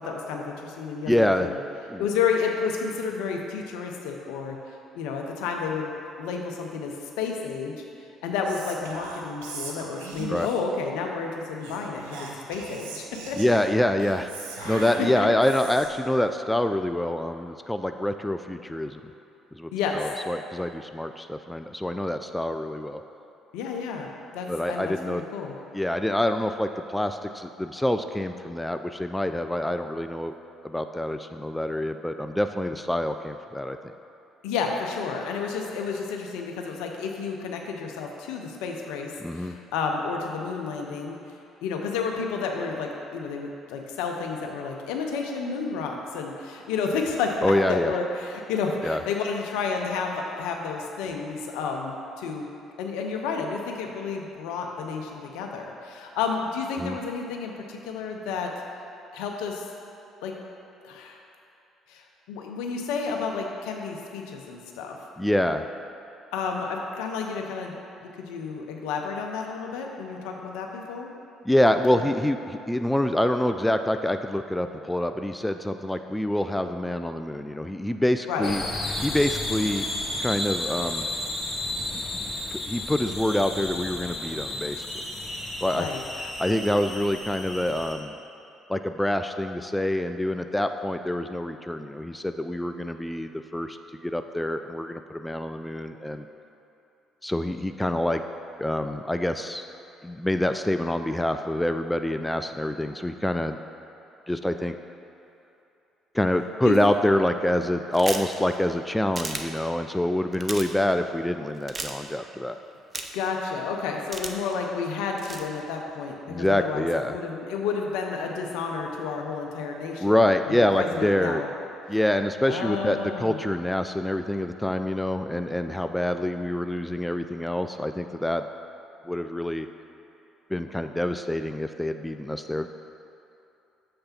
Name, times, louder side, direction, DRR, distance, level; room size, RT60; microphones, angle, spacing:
voice 1, 0.0-1.6 2.0-4.6 4.9-5.9 6.2-7.7 8.2-13.6 14.6-14.8 15.2-15.3 19.7-20.1 23.5-25.6 34.4-41.2 41.6-52.5 52.8-58.5 59.1-59.7 60.2-60.4 60.8-61.2 61.9-65.0 66.3-67.7 68.0-71.1 78.3-78.5 85.7-86.0 106.6-106.8 113.1-120.2 120.5-121.5 122.4-123.4, left 5 dB, 75° left, 2 dB, 0.6 m, -31 dB
voice 2, 1.1-1.5 1.9-2.1 10.3-10.5 13.4-14.3 14.7-19.0 19.5-23.0 24.5-25.2 25.7-30.3 30.6-33.8 39.2-39.5 47.4-47.9 48.8-49.0 56.8-57.0 65.2-65.6 71.5-78.6 79.0-79.9 80.2-81.1 82.1-82.3 82.7-85.1 85.6-85.9 86.4-88.1 88.7-93.8 94.0-96.3 97.2-98.2 98.6-99.7 100.0-103.6 104.3-104.7 106.1-112.6 116.3-117.2 120.0-121.4 121.9-128.4 129.0-129.7 130.5-132.7, left 1 dB, 10° left, 7 dB, 0.3 m, -26 dB
Whispering, 8.4-10.7 11.6-16.0, right 3 dB, 80° right, 0.7 m, -39 dB
sound 1, 78.4-87.9, left 1 dB, 30° left, 1.5 m, -33 dB
sound 2, 107.9-108.3 109.2-109.4 110.3-110.7 111.7-111.9 112.9-113.3 114.1-114.5 115.2-115.5, right 3 dB, 35° right, 0.6 m, -33 dB
6.7 x 3.3 x 5.8 m, 2.8 s
hypercardioid pair, 55°, 0 cm